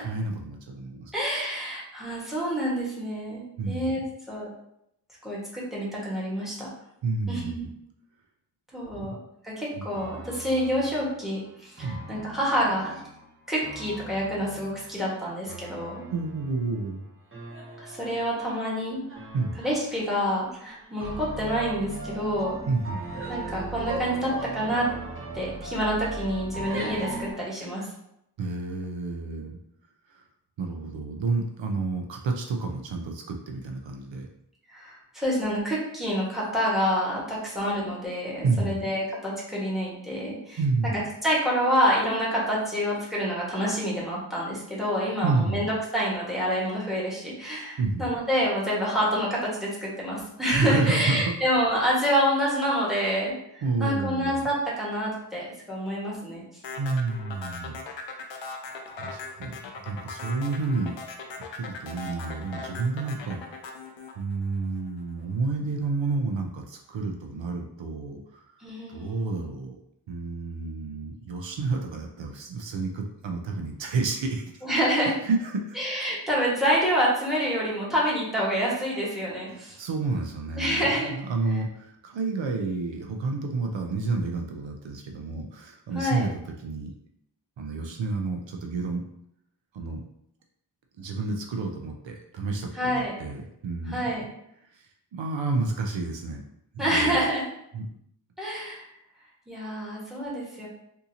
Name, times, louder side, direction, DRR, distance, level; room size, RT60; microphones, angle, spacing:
voice 1, 0.0-1.1 3.6-3.9 7.0-7.7 9.0-9.2 9.7-9.8 11.8-12.1 16.1-17.0 19.3-19.6 22.7-23.0 28.4-29.6 30.1-30.2 30.6-34.3 38.4-38.8 40.6-40.9 45.2-45.6 47.8-48.1 50.5-51.3 53.6-54.4 56.8-58.3 58.9-59.6 59.8-60.9 61.4-63.4 64.2-68.5 68.9-69.8 70.1-74.6 75.2-75.8 79.5-86.9 87.6-89.0 89.7-90.0 91.0-94.0 94.7-96.4 96.7-97.2 97.7-97.9, right 3 dB, 80° right, 2 dB, 0.6 m, -30 dB
voice 2, 1.1-4.0 4.3-4.5 5.2-6.7 7.3-7.7 8.7-9.2 9.4-13.0 13.5-16.1 17.8-19.1 19.6-22.5 23.3-24.9 25.3-27.8 34.7-40.9 41.2-53.3 53.8-56.4 68.6-69.3 74.6-75.1 75.8-79.8 80.6-81.1 85.9-86.2 92.7-93.1 93.9-94.2 96.8-97.4 98.4-98.8 99.5-100.7, equal, ahead, -6 dB, 1.5 m, -27 dB
sound 1, 9.9-27.3, right 2 dB, 30° right, 1.0 m, -38 dB
sound 2, 56.6-65.0, left 4 dB, 90° left, 0.6 m, -39 dB
3.7 x 2.7 x 2.8 m, 0.76 s
wide cardioid pair, 60°, 44 cm